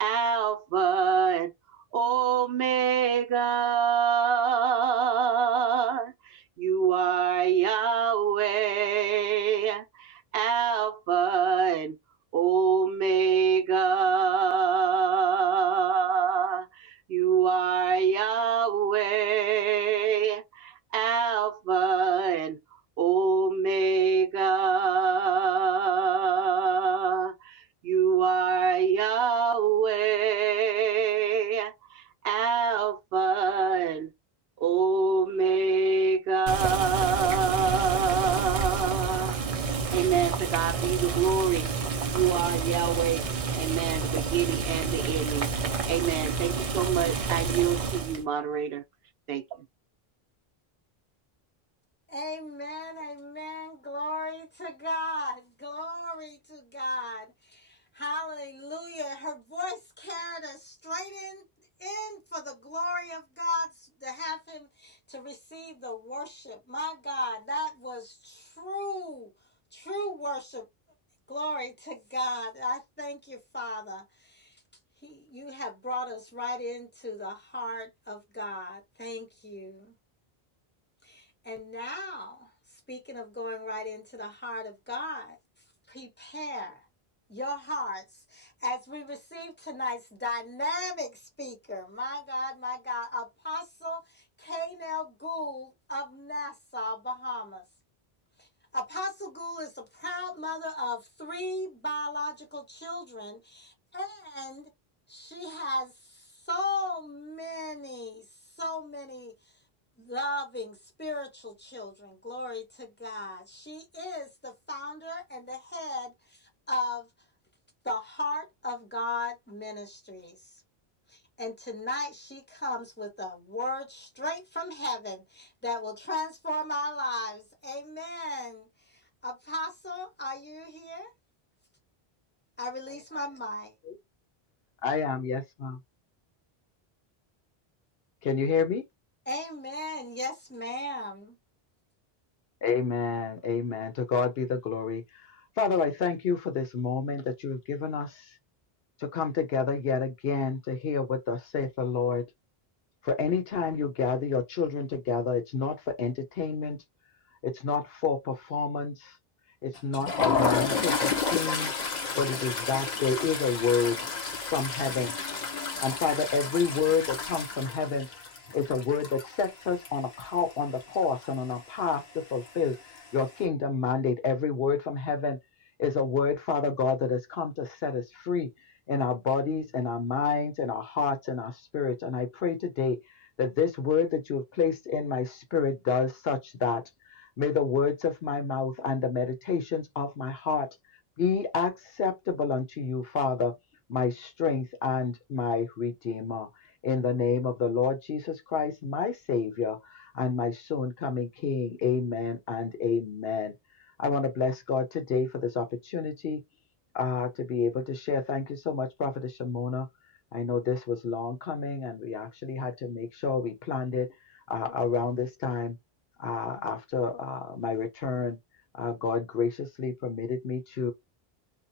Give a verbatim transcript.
Alpha and Omega. You are Yahweh, Alpha and Omega. You are Yahweh, Alpha and Omega. You are Yahweh, Alpha and Omega. Amen. To God be the glory. You are Yahweh. Amen. The beginning and the ending. Amen. Thank you so much. I yield to you, moderator. Thank you. Amen. Amen. Glory to God. Glory to God. Hallelujah. Her voice carried us straight in, in for the glory of God, to have him to receive the worship. My God, that was true, true worship. Glory to God. I thank you, Father. He, you have brought us right into the heart of God. Thank you. And now, speaking of going right into the heart of God, prepare your hearts as we receive tonight's dynamic speaker. My God, my God, Apostle Kanell Gould of Nassau, Bahamas. Apostle Gould is a proud mother of three biological children, and she has so many, so many loving spiritual children. Glory to God. She is the founder and the head of the Heart of God Ministries. And tonight she comes with a word straight from heaven that will transform our lives. Amen. Apostle, are you here? I release my mic. I am, yes, ma'am. Can you hear me? Amen. Yes, ma'am. Amen. Amen. To God be the glory. Father, I thank you for this moment that you have given us to come together yet again to hear what thus saith the Lord. For any time you gather your children together, it's not for entertainment, it's not for performance, it's not for routine, but it is that there is a word from heaven. And Father, every word that comes from heaven is a word that sets us on a co- on the course and on a path to fulfill your kingdom mandate. Every word from heaven is a word, Father God, that has come to set us free in our bodies, in our minds, in our hearts, and our spirits. And I pray today that this word that you have placed in my spirit does such that. May the words of my mouth and the meditations of my heart be acceptable unto you, Father, my strength and my Redeemer. In the name of the Lord Jesus Christ, my Savior and my soon-coming King. Amen and amen. I want to bless God today for this opportunity uh, to be able to share. Thank you so much, Prophetess Shimona. I know this was long coming, and we actually had to make sure we planned it uh, around this time uh, after uh, my return. Uh, God graciously permitted me to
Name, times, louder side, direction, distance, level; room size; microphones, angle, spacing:
voice 1, 0.0-1.5 1.9-12.0 12.3-22.6 23.0-34.1 34.6-39.4 39.9-41.7 42.1-43.2 43.5-45.5 45.9-48.8 49.3-49.4, right 7 dB, 75° right, 0.8 m, -25 dB
Boiling, 36.5-48.2, right 4 dB, 45° right, 0.5 m, -30 dB
voice 2, 52.1-61.4 61.8-63.7 64.0-69.3 69.7-70.7 71.3-74.5 75.0-79.9 81.0-82.5 82.9-85.4 85.9-86.8 87.3-88.0 88.3-97.6 98.7-104.7 105.1-108.3 108.6-109.3 110.0-116.1 116.7-117.1 117.8-120.4 121.4-128.7 129.2-131.1 132.6-133.7 139.3-141.4, left 1 dB, 10° left, 0.8 m, -35 dB
voice 3, 134.8-135.8 138.2-138.8 142.6-145.0 145.6-148.2 149.0-152.2 153.0-156.8 157.4-159.1 159.6-161.7 162.2-164.0 164.4-165.1 165.8-168.1 168.5-172.8 173.1-175.4 175.8-178.5 178.9-183.0 183.4-186.8 187.1-190.7 191.2-193.5 193.9-196.5 196.8-203.5 204.0-206.4 206.9-209.9 210.3-214.1 214.5-215.8 216.2-218.4 218.8-220.9, left 5 dB, 75° left, 0.9 m, -29 dB
Toilet flush, 159.7-170.5 170.8-171.0 171.3-171.5 172.5-173.0, left 5 dB, 45° left, 0.9 m, -31 dB
2.7 x 2.2 x 2.6 m
omnidirectional pair, 1.0 m